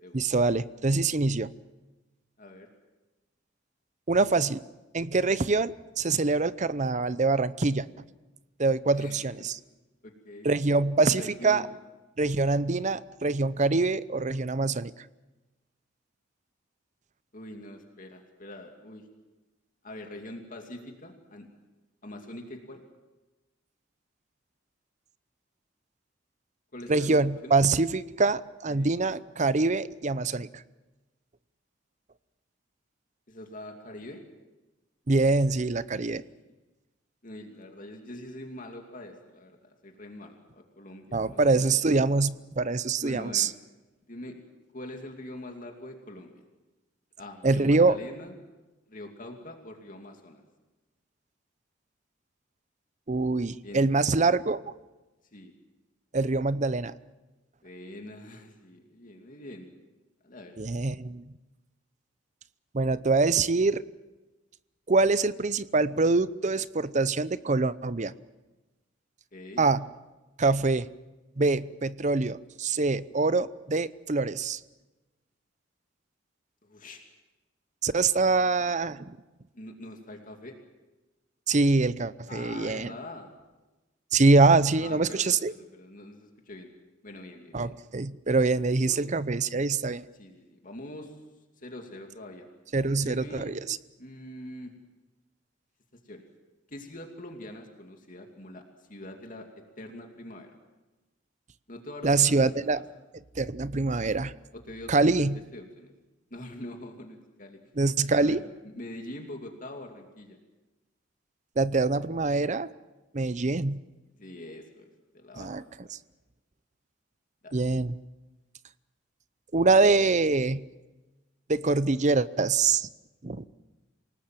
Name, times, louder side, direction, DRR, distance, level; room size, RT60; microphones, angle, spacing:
voice 1, 0.1-1.5 4.1-4.6 4.9-7.9 8.6-9.6 10.4-11.6 12.2-14.9 26.9-30.6 35.1-36.2 41.1-43.5 47.4-48.0 53.1-54.7 56.1-56.9 60.6-61.2 62.7-63.8 64.9-68.1 69.6-69.8 70.4-70.9 71.4-74.6 77.8-79.2 81.5-82.9 84.1-85.5 87.5-90.1 92.7-93.8 102.0-102.8 103.4-104.3 104.9-105.4 107.8-108.4 111.6-112.7 113.1-113.8 115.4-115.6 117.5-117.9 119.5-120.6 121.5-122.9 123.2-123.5, right 3 dB, 40° right, 16 dB, 0.7 m, -24 dB
voice 2, 2.4-2.7 9.0-9.5 10.0-10.5 11.0-11.7 17.3-19.1 19.8-21.5 22.0-22.8 26.7-27.6 28.7-28.9 33.3-34.2 36.1-36.3 37.2-42.1 43.0-43.5 44.1-44.4 44.7-46.3 47.2-48.3 48.9-50.4 53.6-53.8 55.3-55.5 57.6-59.7 60.2-60.5 69.3-69.6 76.6-77.0 79.5-80.6 82.3-83.3 84.8-86.7 87.0-87.7 88.8-89.1 90.1-91.1 91.6-92.5 93.0-93.5 94.0-94.7 96.0-96.2 96.7-98.6 98.9-99.5 99.8-100.5 101.7-102.8 104.5-105.2 105.5-105.9 106.3-107.6 108.2-108.4 108.6-110.4 114.1-115.6 115.8-116.0 117.4-117.6, left 1 dB, 45° left, 3 dB, 2.6 m, -44 dB
27.5 x 19.0 x 7.6 m, 1.1 s
head